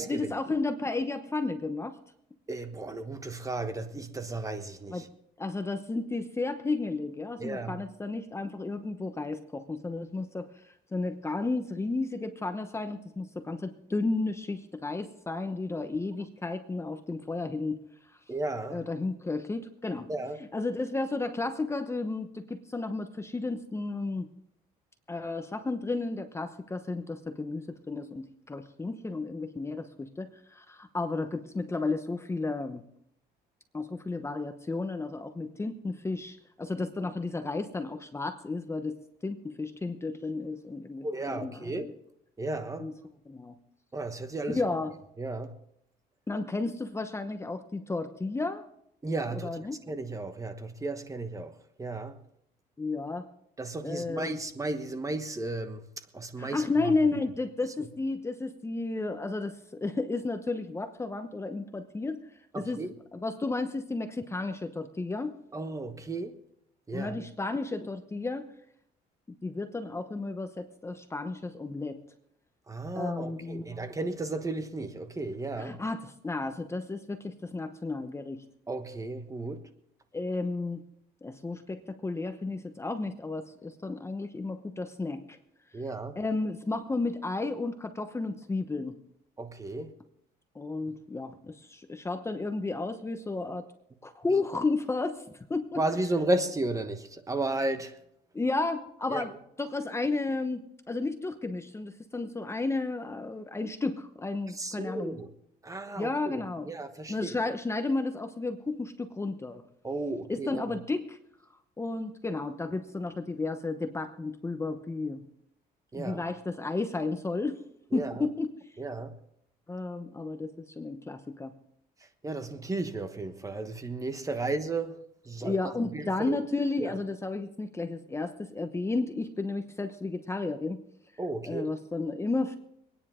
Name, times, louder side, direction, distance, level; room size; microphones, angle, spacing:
voice 1, 0.0-2.0 4.9-5.0 5.4-17.8 18.7-20.1 20.5-24.3 25.1-32.8 33.7-39.0 39.2-41.9 42.8-42.9 43.3-43.6 44.5-44.9 46.3-48.6 49.3-49.8 52.8-53.3 53.8-54.4 56.4-62.2 62.5-62.8 63.1-65.4 66.9-68.5 69.4-72.0 72.9-73.7 75.6-78.4 80.1-80.8 81.2-85.4 86.2-89.0 90.5-93.7 94.0-95.2 95.5-95.8 98.3-99.3 99.6-105.2 106.0-106.7 107.1-109.6 110.3-111.2 111.8-115.2 115.9-117.6 117.9-118.5 119.7-121.5 125.4-130.8 131.4-132.6, left 3 dB, 15° left, 0.9 m, -33 dB
voice 2, 2.5-5.1 7.4-7.8 18.3-18.8 20.1-20.4 41.0-41.9 42.4-42.9 43.9-44.6 45.2-45.5 49.0-49.6 49.9-51.5 51.8-52.2 53.6-55.9 56.1-56.9 62.5-62.9 65.5-66.3 66.9-67.2 72.7-75.8 78.7-79.6 85.7-86.2 89.4-89.9 94.3-94.4 95.8-98.0 99.1-99.3 104.5-105.3 105.6-106.4 106.7-107.3 109.8-110.6 115.9-116.2 117.9-118.3 118.8-119.1 122.2-125.0 125.2-126.4 126.8-127.0 131.2-131.7, right 2 dB, 20° right, 1.2 m, -34 dB
25.0 x 10.0 x 3.7 m
cardioid pair, 110°, 17 cm